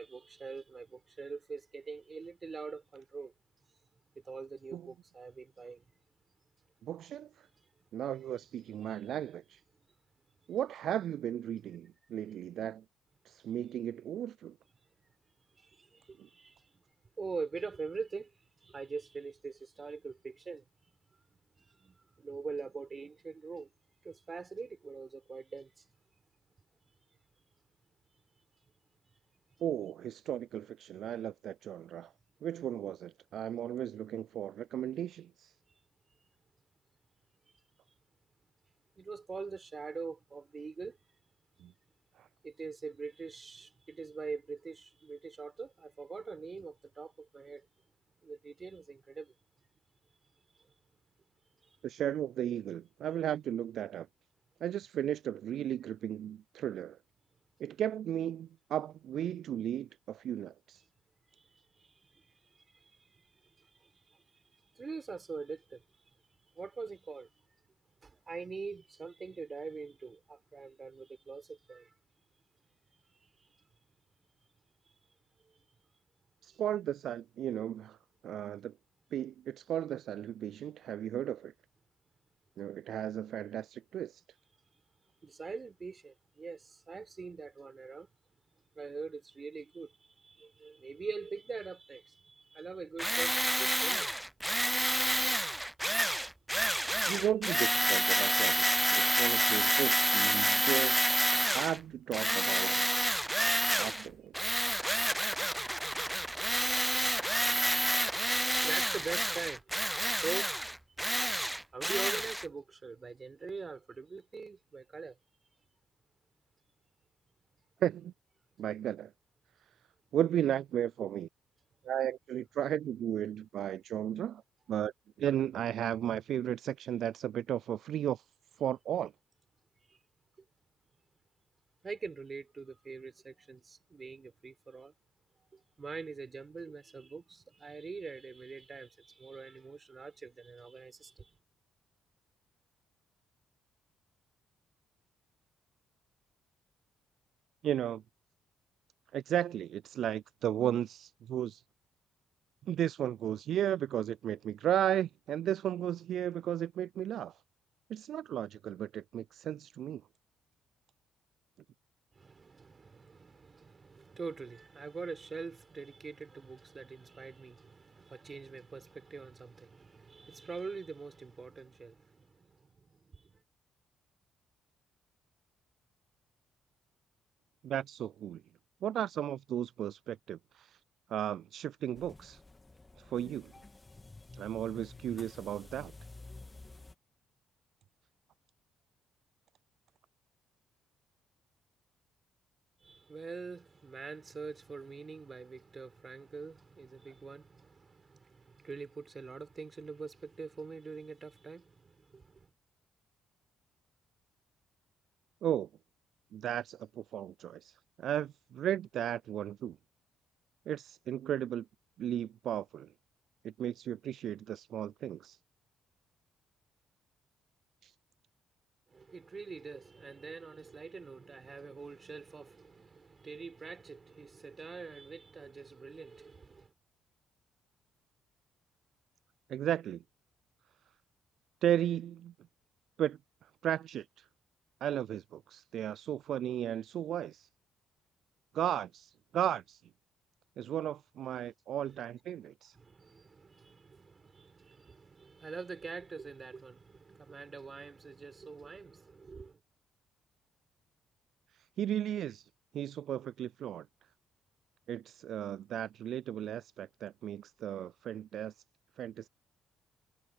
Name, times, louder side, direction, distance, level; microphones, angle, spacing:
voice 1, 0.0-3.3 4.1-5.8 7.8-7.9 8.8-9.1 15.0-15.1 15.5-16.8 17.2-21.0 21.5-23.7 24.0-25.9 36.1-36.3 37.5-37.6 39.0-41.2 42.4-47.7 48.2-49.3 50.6-50.7 51.6-51.8 61.3-66.2 66.5-67.3 68.0-71.9 72.9-73.7 75.4-75.9 84.5-88.1 88.7-94.1 102.6-102.8 108.3-109.7 110.0-110.5 111.7-115.2 121.0-121.1 129.8-130.0 131.8-134.9 135.5-141.4 162.1-173.4 192.8-202.5 218.9-226.7 241.3-241.5 241.9-242.0 242.7-249.6, right 4 dB, 40° right, 4.7 m, -44 dB
voice 2, 6.8-7.5 7.9-9.6 10.5-12.8 13.3-14.5 29.6-32.1 32.4-35.5 41.6-41.7 42.2-42.3 51.8-54.1 54.6-57.0 57.6-60.8 76.4-78.0 78.2-78.7 79.1-81.5 82.6-84.2 97.1-102.9 103.8-104.6 117.8-118.1 118.6-119.1 120.1-121.3 121.8-124.4 124.7-124.9 125.2-128.2 128.6-129.1 147.6-148.0 149.1-151.6 152.7-157.4 157.9-160.0 177.6-178.4 178.8-180.8 181.1-182.4 183.0-183.5 184.3-185.9 205.4-205.7 206.3-209.8 210.7-211.7 212.0-212.9 213.4-215.4 217.8-217.9 229.5-230.0 231.6-232.3 233.0-234.3 234.8-237.5 238.5-239.8 240.6-242.8 251.8-252.5 252.7-253.9 254.9-258.5 259.0-259.3, right 10 dB, 70° right, 0.3 m, -35 dB
Tools, 93.0-101.8 102.1-104.1 104.3-112.4, right 1 dB, 10° right, 0.7 m, -29 dB
sound 1, 182.0-186.9, left 2 dB, 20° left, 2.0 m, -52 dB
supercardioid pair, 55°, 0 cm